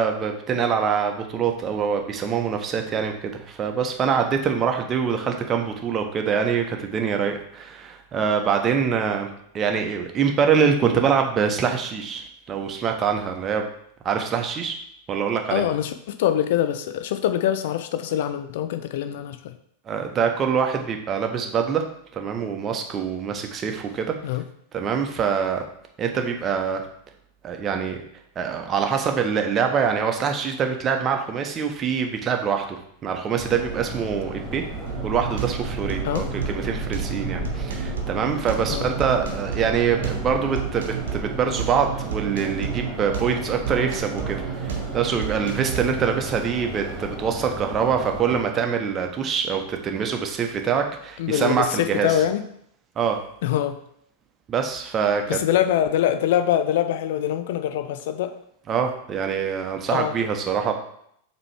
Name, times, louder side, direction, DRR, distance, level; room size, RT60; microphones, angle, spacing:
voice 1, 0.0-9.3 9.5-13.6 14.0-14.7 15.1-15.7 19.9-21.8 22.1-24.1 24.7-25.6 26.0-26.8 27.4-28.0 28.4-34.6 35.0-44.7 44.9-52.2 53.0-53.2 54.5-55.4 58.7-60.7, right 6 dB, 25° right, 4 dB, 0.9 m, -24 dB
voice 2, 15.5-19.5 24.2-24.4 36.0-36.3 38.7-38.9 51.2-52.4 53.4-53.8 55.3-58.4 59.9-60.1, left 11 dB, 55° left, 10 dB, 0.5 m, -24 dB
Subway metro underground, 33.4-48.4, right 1 dB, 10° right, 1.9 m, -33 dB
sound 1, 34.9-46.2, right 8 dB, 65° right, 1.0 m, -32 dB
7.5 x 3.1 x 4.7 m, 0.71 s
figure-of-eight pair, 90°, 0 cm